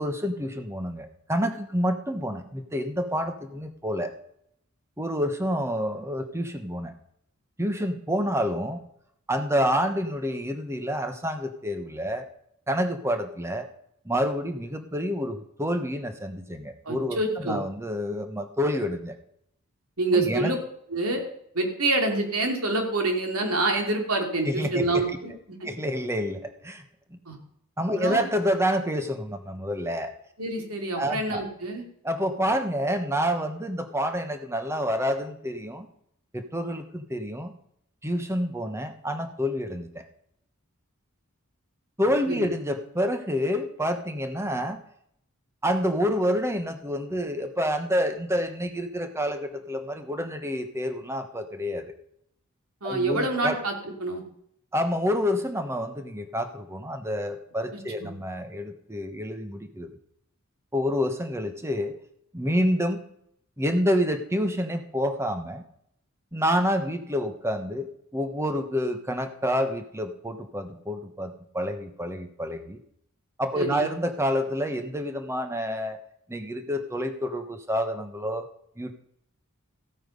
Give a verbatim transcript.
வருஷம் டியூஷன் போனேங்க. கணக்குக்கு மட்டும் போனேன். மித்த எந்த பாடத்துக்குமே போல. ஒரு வருஷம் டியூஷன் போனேன். டியூஷன் போனாலும் அந்த ஆண்டினுடைய இறுதியில அரசாங்க தேர்வுல கணக்கு பாடத்துல மறுபடியும் மிகப்பெரிய ஒரு தோல்வியை நான் சந்திச்சேங்க. ஒரு வருஷம் அச்சச்சோ! நான் வந்து ம தோல்வி அடைஞ்சேன். நீங்க எனக்கு சொல்லும்போது வெற்றி அடைஞ்சுட்டேன்னு சொல்ல போறீங்கன்னு தான் நான் எதிர்பார்த்தேன் இல்ல, டியூஷன்லாம் இல்ல, இல்ல, இல்ல. அ நம்ம அப்புறம்? எதார்த்தத்த தானே பேசணும் நம்ம முதல்ல. சரி, சரி. அப்புறம் என்ன ஆமா. ஆச்சு? அப்போ பாருங்க, நான் வந்து இந்த பாடம் எனக்கு நல்லா வராதுன்னு தெரியும். பெற்றோர்களுக்கும் தெரியும். டியூஷன் போனேன். ஆனா தோல்வி அடைஞ்சுட்டேன். தோல்வி சரி. அடைஞ்ச பிறகு பார்த்தீங்கன்னா, அந்த ஒரு வருடம் எனக்கு வந்து இப்ப அந்த இந்த இன்னைக்கு இருக்கிற காலகட்டத்தில மாரி உடனடி தேர்வுலாம் அப்ப கிடையாது. ஆ அது ஒரு எவ்வளவு நாள் காத்திருக்கணும்? ஆமா. ஒரு வருஷம் நம்ம வந்து நீங்க காத்திருக்கணும். அந்த பரீட்சைய அச்சோ! நம்ம எடுத்து எழுதி முடிக்கிறதுக்கு. இப்போ ஒரு வருஷம் கழிச்சு, மீண்டும் எந்தவித டியூஷனே போகாம, நானா வீட்ல உட்கார்ந்து ஒவ்வொரு க கணக்கா வீட்ல போட்டு பார்த்து, போட்டு பார்த்து பழகி, பழகி, பழகி அப்போ சரி. நான் இருந்த காலத்துல எந்த விதமான இன்னைக்கு இருக்கிற தொலைத்தொடர்பு சாதனங்களோ, யூ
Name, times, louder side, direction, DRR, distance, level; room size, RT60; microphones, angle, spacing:
voice 1, 0.0-4.1 5.0-6.9 7.6-8.8 9.3-12.3 12.7-13.7 14.0-19.2 20.1-20.5 24.4-25.2 25.6-26.8 27.1-27.2 27.8-30.1 31.0-31.4 32.0-35.9 36.3-37.5 38.0-40.0 42.0-44.8 45.6-51.9 52.8-53.6 54.7-59.9 60.7-61.9 62.3-63.0 63.6-65.6 66.3-72.8 73.4-76.0 76.3-78.4 78.8-78.9, equal, 10° right, 7 dB, 1.2 m, -28 dB
voice 2, 16.8-17.6 20.0-20.6 20.9-21.2 21.5-25.3 27.3-27.4 28.0-28.2 30.4-31.8 42.3-42.5 52.8-54.2 58.0-58.1 73.5-73.9, right 2 dB, 90° right, 3 dB, 2.8 m, -27 dB
15.0 x 8.9 x 5.3 m, 0.71 s
head